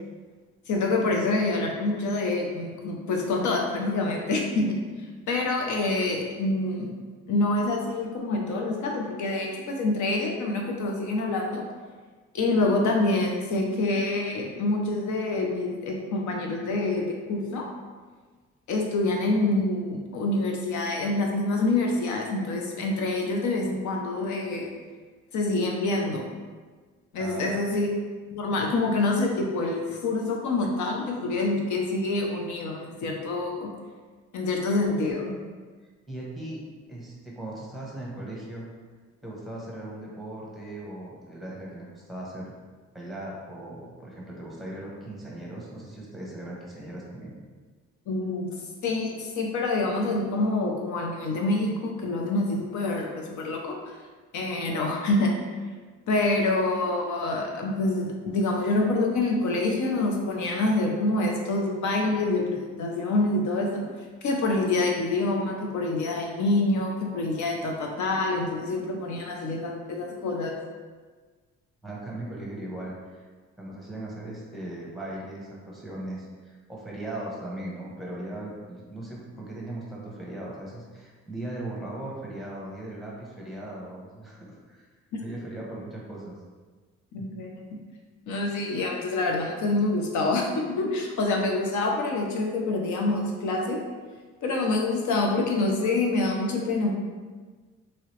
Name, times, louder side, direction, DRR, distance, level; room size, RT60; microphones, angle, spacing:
voice 1, 0.7-4.8 5.3-6.9 7.3-11.6 12.3-17.7 18.7-24.7 25.3-26.2 27.1-27.9 28.3-33.7 34.3-35.3 48.1-48.5 48.8-53.8 54.3-55.3 56.1-63.9 64.2-70.6 87.1-87.7 88.3-93.8 94.4-96.9, left 2 dB, 70° left, 1 dB, 0.7 m, -26 dB
voice 2, 27.2-27.6 36.1-36.6 36.9-38.7 39.2-42.5 42.9-47.3 71.8-73.2 73.6-84.9 85.2-86.3 87.1-87.3, right 1 dB, ahead, -4 dB, 1.0 m, -38 dB
3.0 x 2.8 x 3.1 m, 1.4 s
cardioid pair, 90°, 30 cm